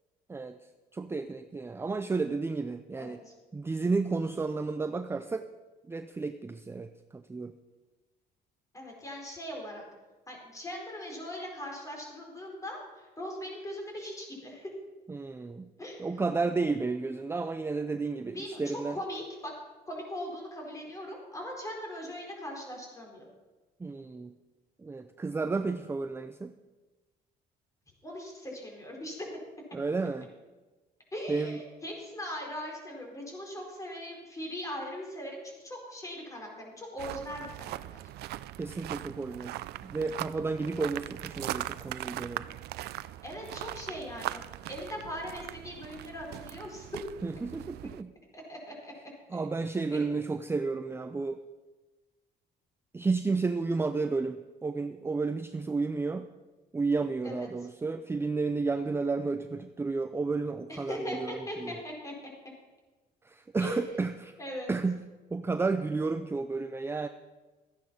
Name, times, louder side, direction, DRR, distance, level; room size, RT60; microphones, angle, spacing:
voice 1, 0.9-3.2 3.5-5.5 5.9-7.5 15.1-15.7 16.0-19.0 23.8-24.3 24.8-26.5 29.7-30.3 31.3-31.6 38.6-39.5 39.8-42.5 47.2-48.1 49.3-51.4 52.9-56.3 56.7-61.8 63.2-64.3 64.7-65.0 65.3-67.1, right 4 dB, 15° right, 9 dB, 0.5 m, -32 dB
voice 2, 3.0-3.3 8.7-9.8 10.3-14.7 15.8-16.1 18.3-19.5 19.9-23.3 28.0-29.3 31.1-38.0 43.2-44.4 44.7-46.9 48.3-48.9 49.9-50.1 57.2-57.5 58.7-59.0 60.7-62.1 63.6-64.0 64.4-64.7, equal, 20° left, 0 dB, 4.6 m, -40 dB
sound 1, 37.0-48.0, right 15 dB, 75° right, 0.5 m, -40 dB
14.0 x 10.5 x 5.5 m, 1.2 s
cardioid pair, 110°, 17 cm